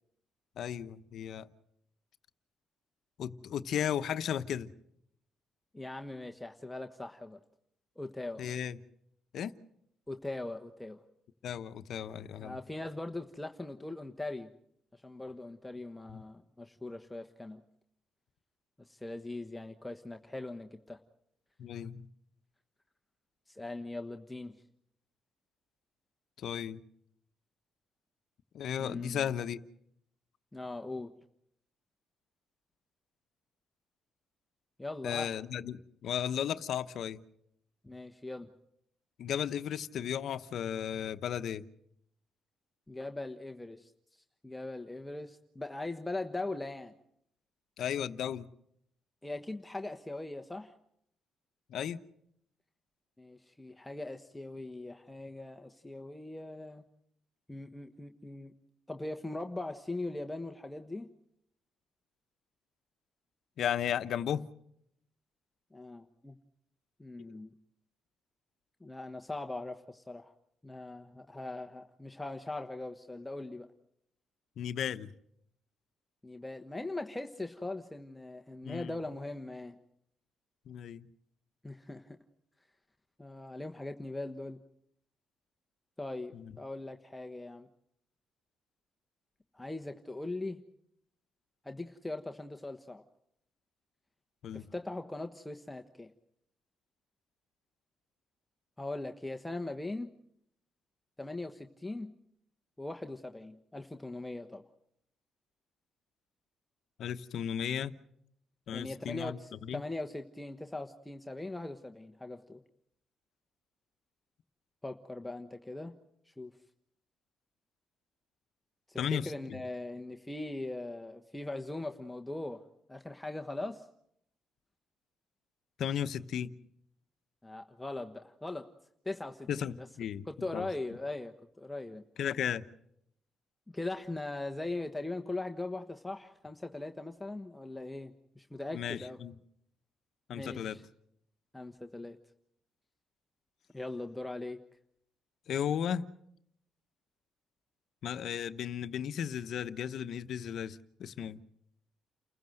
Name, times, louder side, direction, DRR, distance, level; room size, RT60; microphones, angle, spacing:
voice 1, 0.6-1.5 3.2-4.7 8.4-8.8 9.3-9.5 11.4-12.6 16.1-16.2 21.6-22.1 26.4-26.8 28.5-29.6 35.0-37.2 39.2-41.6 47.8-48.5 51.7-52.0 63.6-64.4 74.6-75.1 78.6-79.0 80.7-81.1 86.3-86.5 94.4-94.7 107.0-107.9 108.7-109.8 119.0-119.6 125.8-126.5 129.5-130.3 130.5-130.7 132.2-132.7 138.7-139.3 140.3-140.8 145.5-146.1 148.0-151.4, left 9 dB, 70° left, 11 dB, 1.0 m, -35 dB
voice 2, 5.7-7.4 8.0-8.5 10.1-11.0 12.4-14.5 14.9-17.6 18.8-21.0 23.5-24.6 28.8-29.3 30.5-31.1 34.8-35.3 37.8-38.5 42.9-46.9 49.2-50.7 53.2-56.8 57.5-58.5 58.9-61.1 65.7-66.4 67.0-67.6 68.8-70.3 70.6-73.7 76.2-79.8 81.6-82.2 83.2-84.6 86.0-87.7 89.5-90.6 91.6-93.0 94.5-96.1 98.8-100.1 101.2-102.2 102.8-104.6 108.7-112.6 114.8-115.9 116.3-116.5 118.9-122.6 122.9-123.9 127.4-128.7 129.0-129.9 130.2-132.0 133.7-139.2 140.3-140.8 141.5-142.2 143.7-144.6, left 2 dB, 10° left, 5 dB, 1.2 m, -40 dB
29.5 x 15.5 x 7.8 m, 0.76 s
cardioid pair, 90°, 0 cm